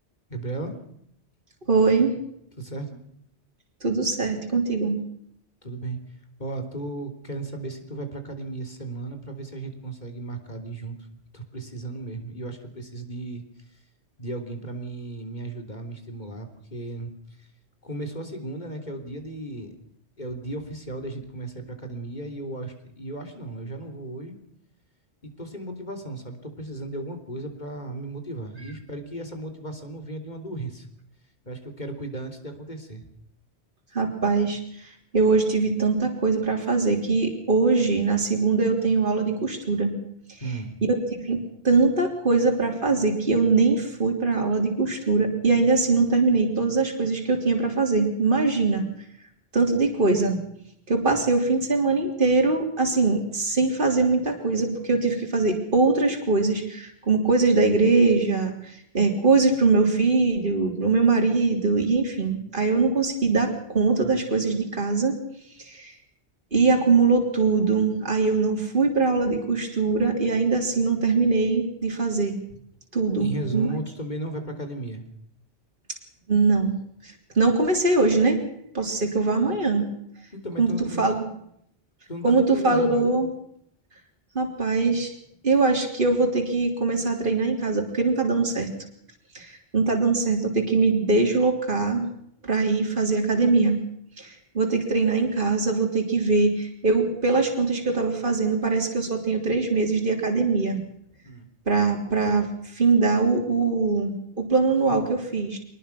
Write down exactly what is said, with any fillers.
Gabriela, Oi, tudo certo? tudo certo contigo? Tudo bem. Ó, tô querendo saber se tu vai pra academia essa semana pra ver se a gente consegue marcar de ir junto. Tô precisando mesmo. E eu acho que eu preciso de, de alguém pra me, me ajudar, me estimular, porque começou a segunda, né, que é o dia de é o dia oficial da gente começar a ir pra academia e eu acho que, e eu acho não, eu já não vou hoje e tô sem motivação, sabe? Tô precisando de alguma coisa pra me motivar. E espero que essa motivação não venha de uma doença. Eu acho que eu quero cuidar antes de acontecer. Rapaz, eu hoje tive tanta coisa para fazer que hoje, na segunda, eu tenho aula de costura. Hum. E eu tive tanta coisa para fazer que eu nem fui para a aula de costura e ainda assim não terminei todas as coisas que eu tinha para fazer. Imagina, tanto de coisa que eu passei o fim de semana inteiro assim, sem fazer muita coisa, porque eu tive que fazer outras coisas, como coisas da igreja, é, coisas para o meu filho, para o meu marido, e enfim. Aí eu não consegui dar conta das coisas de casa e acumulou tudo. Aí eu não fui para aula de costura e ainda assim não terminei de fazer Em tudo. resumo, tu Mas também não vai pra academia. não, não comecei hoje, né? Posso ser que eu vá amanhã. Então, mas tu, Como tu não- fala, tu não tá nem como tu treinando, né? falou, rapaz, eu acho que eu vou ter que começar a treinar em casa, porque não tá dando certo. Não tá dando certo, eu tenho que me deslocar para ir fazer academia. Vou ter que treinar em casa, vou ter que ver. Eu, pelas contas que eu estava fazendo, parece que eu só tenho três meses de academia Hum. para para findar o, o, o plano anual que eu fiz.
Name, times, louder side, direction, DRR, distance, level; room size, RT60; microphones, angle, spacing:
voice 1, 0.3-0.7 2.6-2.9 5.6-6.0 6.4-11.0 11.3-13.4 14.2-17.1 17.4-17.5 17.8-19.7 20.2-24.4 25.2-30.9 31.5-33.0 40.4-40.8 73.2-75.1 80.3-81.2 82.1-83.1 101.2-101.5 104.9-105.0, right 2 dB, 40° left, 6 dB, 3.6 m, -35 dB
voice 2, 1.7-2.1 3.8-4.9 33.9-40.0 40.8-48.8 49.5-50.4 50.9-65.2 65.6-65.9 66.5-72.4 72.9-73.7 76.3-76.8 77.0-78.4 78.7-79.9 80.6-81.1 82.2-83.3 84.4-85.1 85.4-88.7 89.3-92.1 92.4-93.8 94.2-100.8 101.7-105.6, right 3 dB, 50° right, 2 dB, 3.6 m, -22 dB
24.5 x 20.0 x 6.0 m, 0.72 s
omnidirectional pair, 1.1 m